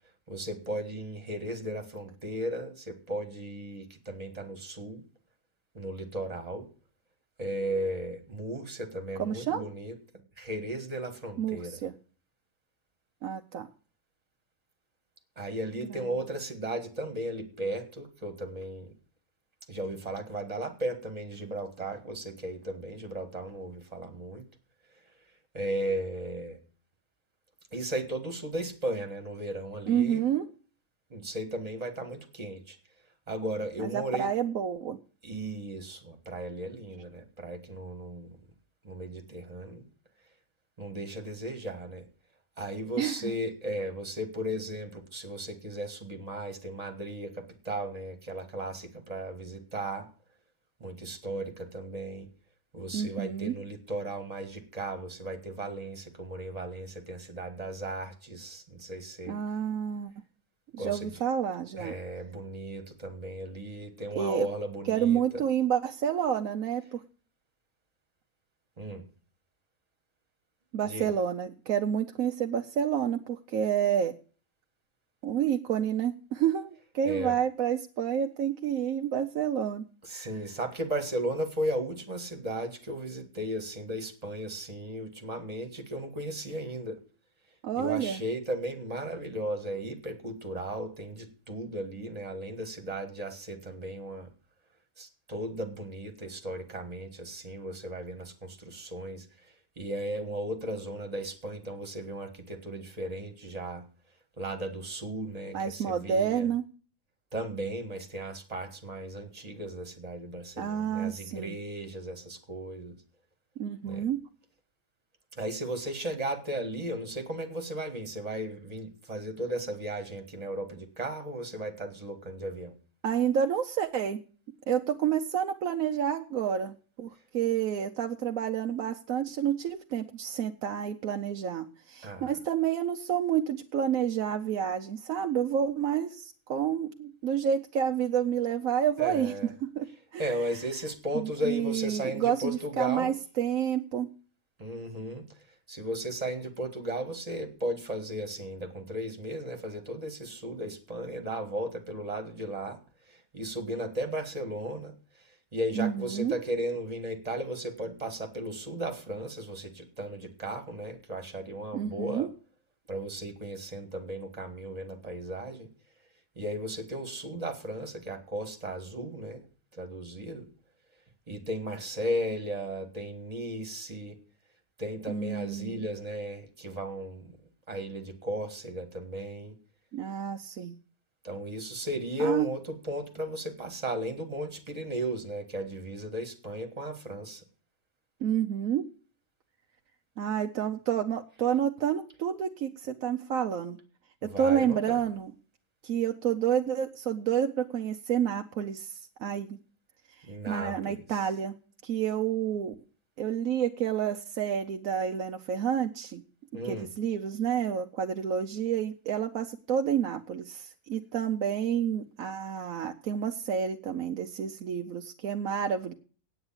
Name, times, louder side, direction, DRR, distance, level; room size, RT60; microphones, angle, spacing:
voice 1, 0.3-5.0 5.7-6.7 7.4-9.9 10.4-11.8 15.4-18.9 19.7-24.5 25.5-26.6 27.7-30.2 31.1-32.8 33.3-34.3 35.2-38.4 38.8-39.8 40.8-42.1 42.6-50.1 50.8-52.3 52.7-59.4 60.8-61.1 61.8-65.4 68.8-69.1 70.8-71.1 77.0-77.4 80.0-87.0 87.8-94.3 95.0-99.3 99.8-103.8 104.4-106.5 107.3-113.0 113.8-114.0 115.3-122.7 132.0-132.3 139.0-139.5 140.2-143.1 144.6-145.3 145.7-152.8 153.1-154.9 155.5-162.3 162.9-165.7 166.4-169.4 169.7-170.5 171.3-174.2 174.8-177.4 177.7-179.6 181.2-187.4 194.2-195.0 200.2-201.0 206.5-206.9, right 1 dB, 30° right, 6 dB, 1.8 m, -35 dB
voice 2, 9.2-9.7 11.4-11.9 13.2-13.7 15.9-16.0 29.9-30.4 33.8-35.0 43.0-43.2 52.9-53.6 59.3-60.1 60.7-62.0 64.1-64.5 64.9-67.0 70.7-74.1 75.2-80.3 87.6-88.2 105.5-106.6 110.6-111.6 113.6-114.2 123.0-124.2 124.7-139.3 139.7-140.3 141.1-144.1 155.8-156.4 161.7-162.3 175.1-175.9 179.9-180.7 182.2-182.5 188.2-188.8 190.2-193.8 194.2-195.3 195.8-199.6 200.2-201.5 201.8-202.7 203.2-206.2 206.6-215.9, right 9 dB, 85° right, 3 dB, 1.1 m, -29 dB
9.0 x 8.1 x 8.6 m, 0.40 s
omnidirectional pair, 1.4 m